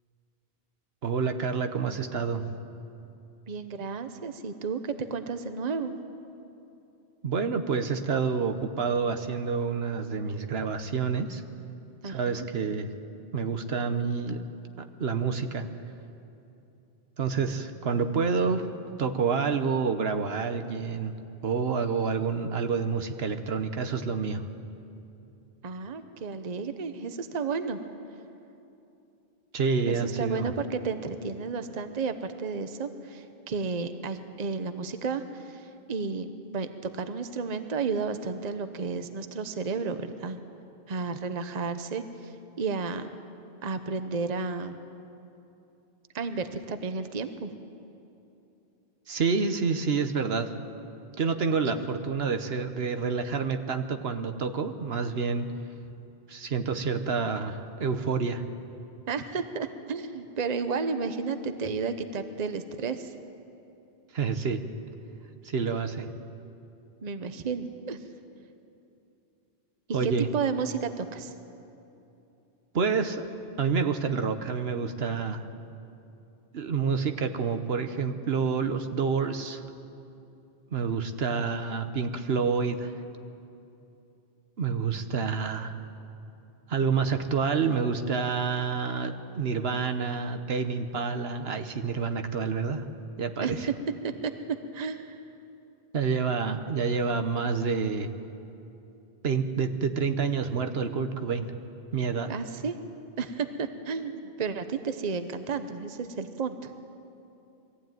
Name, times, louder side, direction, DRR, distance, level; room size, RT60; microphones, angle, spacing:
voice 1, 1.0-2.4 7.2-11.4 12.0-12.9 13.3-14.4 15.0-15.7 17.2-18.6 19.0-21.1 21.4-24.4 29.5-30.5 49.1-50.5 51.2-55.5 56.3-58.4 64.1-64.6 65.4-66.1 69.9-70.3 72.7-73.2 73.6-75.5 76.5-79.6 80.7-82.9 84.6-85.7 86.7-92.8 93.2-93.7 95.9-98.1 99.2-101.5 101.9-102.3, right 5 dB, 75° right, 8 dB, 1.2 m, -28 dB
voice 2, 3.5-5.9 12.0-12.5 25.6-27.8 29.9-36.7 36.9-40.4 40.9-43.1 43.6-44.8 46.1-47.5 51.6-51.7 59.1-63.1 67.0-68.0 69.9-71.3 93.4-93.7 94.0-95.2 102.3-102.7 103.2-106.7, right 5 dB, 45° right, 9 dB, 0.9 m, -32 dB
21.5 x 14.5 x 9.2 m, 2.8 s
omnidirectional pair, 1.0 m